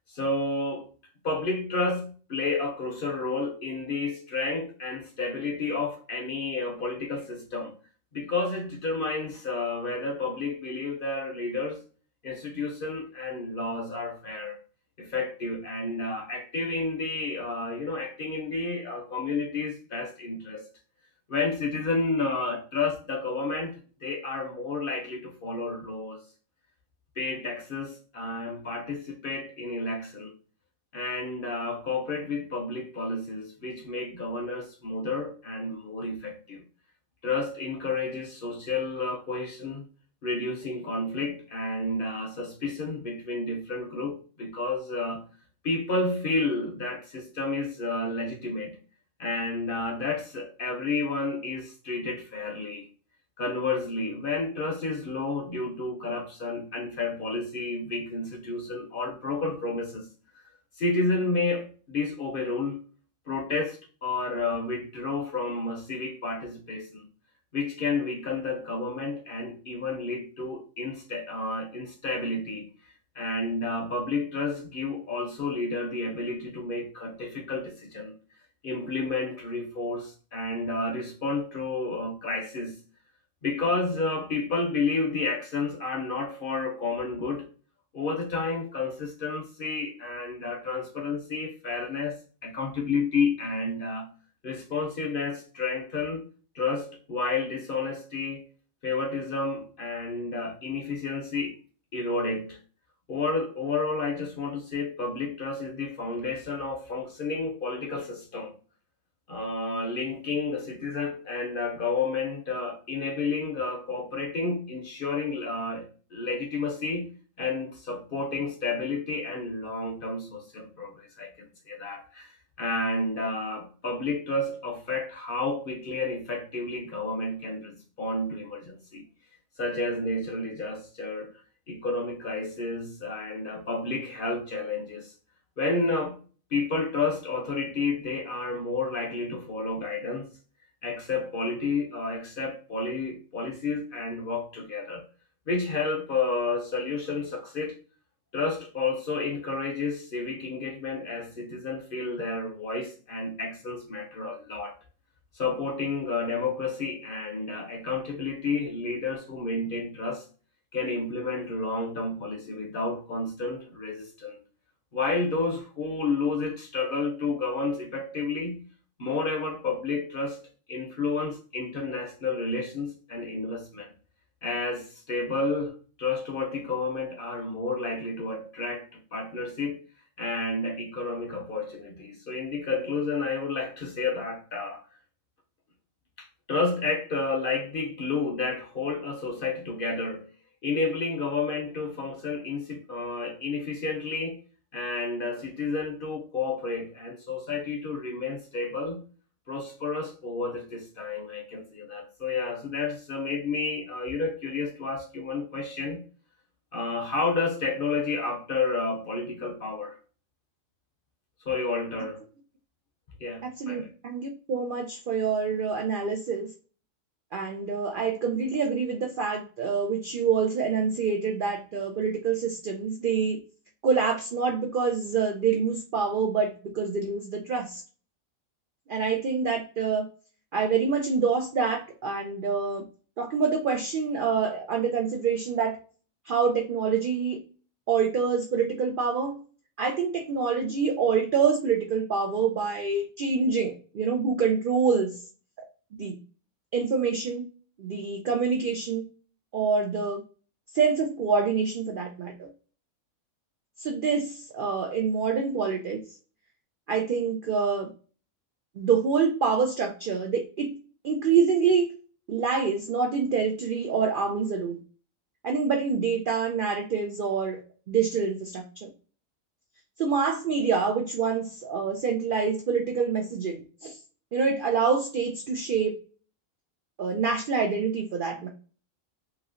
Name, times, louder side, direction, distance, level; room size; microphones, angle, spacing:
voice 1, 0.1-0.9 1.2-7.7 8.1-11.8 12.2-14.6 15.0-20.7 21.3-26.2 27.2-30.4 30.9-36.6 37.2-39.8 40.2-45.2 45.6-48.8 49.2-52.9 53.4-60.1 60.8-62.8 63.3-67.1 67.5-72.7 73.1-78.2 78.6-82.7 83.4-87.5 87.9-94.1 94.4-96.3 96.5-98.5 98.8-101.6 101.9-102.6 103.1-108.5 109.3-117.1 117.4-129.0 129.6-131.3 131.7-135.1 135.6-136.2 136.5-140.3 140.8-145.0 145.5-147.8 148.3-154.8 155.3-160.3 160.7-164.4 164.9-168.6 169.0-170.4 170.7-173.9 174.4-179.8 180.2-184.8 186.2-190.3 190.6-194.4 194.7-199.0 199.5-206.0 206.7-210.0 211.5-212.2 213.2-213.9, left 3 dB, 50° left, 0.7 m, -31 dB
voice 2, 213.4-216.5 217.3-223.4 223.8-227.8 228.9-230.1 230.5-232.8 233.2-235.8 236.3-237.4 237.9-239.4 239.8-245.2 246.0-246.1 246.7-247.5 247.8-249.0 249.5-250.2 250.7-252.5 253.8-256.0 256.9-257.9 258.8-260.7 261.0-261.9 262.3-264.8 265.4-267.6 267.9-268.9 270.0-274.0 274.3-276.0 277.0-278.5, right 5 dB, 70° right, 0.5 m, -26 dB
3.0 x 2.7 x 2.4 m
omnidirectional pair, 1.4 m